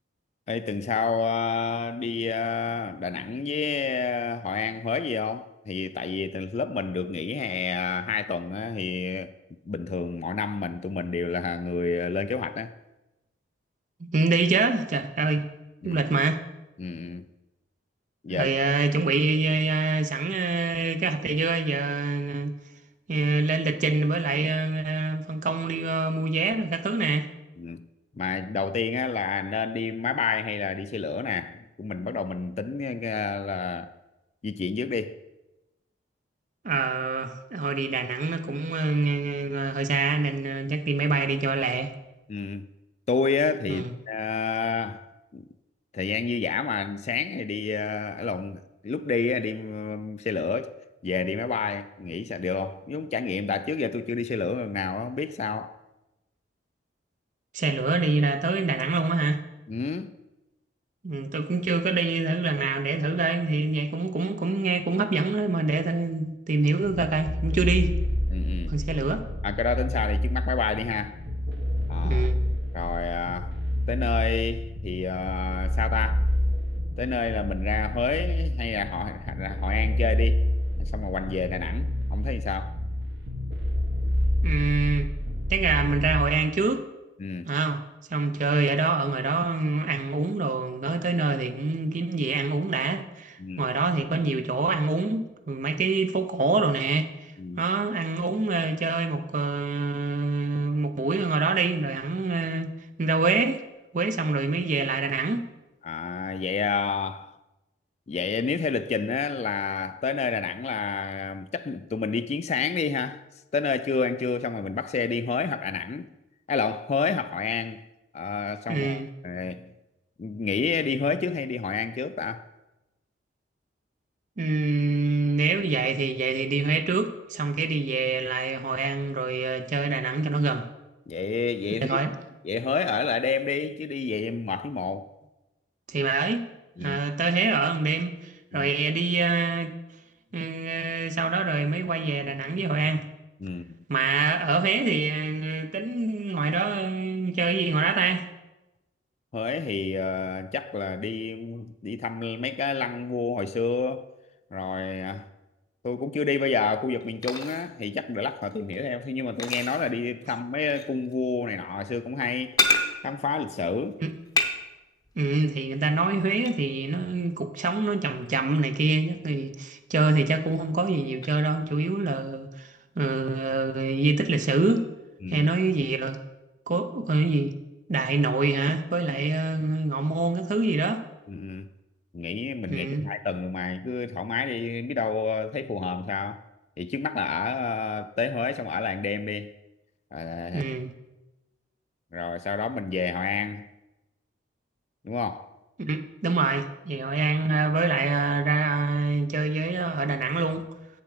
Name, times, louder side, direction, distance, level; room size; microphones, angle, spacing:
voice 1, 0.5-9.3 9.7-12.7 15.8-16.0 16.8-17.3 18.2-18.5 27.6-27.9 28.1-33.9 34.4-35.2 42.3-42.7 43.1-45.4 45.9-50.8 51.0-55.8 59.7-60.2 68.3-69.0 69.4-71.2 71.9-72.3 72.7-73.6 73.9-76.3 77.0-80.4 80.8-82.8 87.2-87.5 93.4-93.7 97.4-97.6 105.8-107.3 108.1-113.2 113.5-116.1 116.5-117.8 118.1-119.7 120.2-122.5 131.1-132.0 132.4-135.1 136.8-137.0 138.5-138.7 143.4-143.8 149.3-154.1 154.5-155.3 155.8-162.6 163.0-164.0 175.2-175.5 181.3-181.7 182.1-186.4 186.8-189.5 190.1-190.7 192.1-193.7 195.0-195.5, left 5 dB, 40° left, 0.3 m, -29 dB
voice 2, 14.0-15.4 15.8-16.4 18.3-22.5 23.1-27.3 36.6-41.9 43.7-43.9 57.5-59.4 61.0-67.9 68.7-69.2 72.0-72.4 84.4-85.1 85.5-86.8 87.5-87.8 88.1-97.3 97.6-102.7 103.0-103.6 103.9-105.4 118.7-119.1 124.4-130.6 131.8-132.1 135.9-136.5 136.8-139.7 140.3-143.1 143.9-148.2 164.0-164.1 165.2-172.7 173.0-174.9 175.3-176.2 176.7-177.5 177.9-181.0 182.7-183.0 190.5-190.9 195.8-200.6, right 3 dB, 45° right, 0.6 m, -25 dB
sound 1, 66.8-86.2, left 1 dB, 70° right, 1.3 m, -28 dB
sound 2, 156.4-157.7 158.4-158.8 159.4-159.9 160.7-162.9 163.1-164.5 164.8-165.5 166.4-166.5 168.2-168.4 170.9-171.0 171.2-171.4 174.7-174.8, left 3 dB, 20° left, 0.7 m, -29 dB
8.4 x 6.9 x 4.8 m
head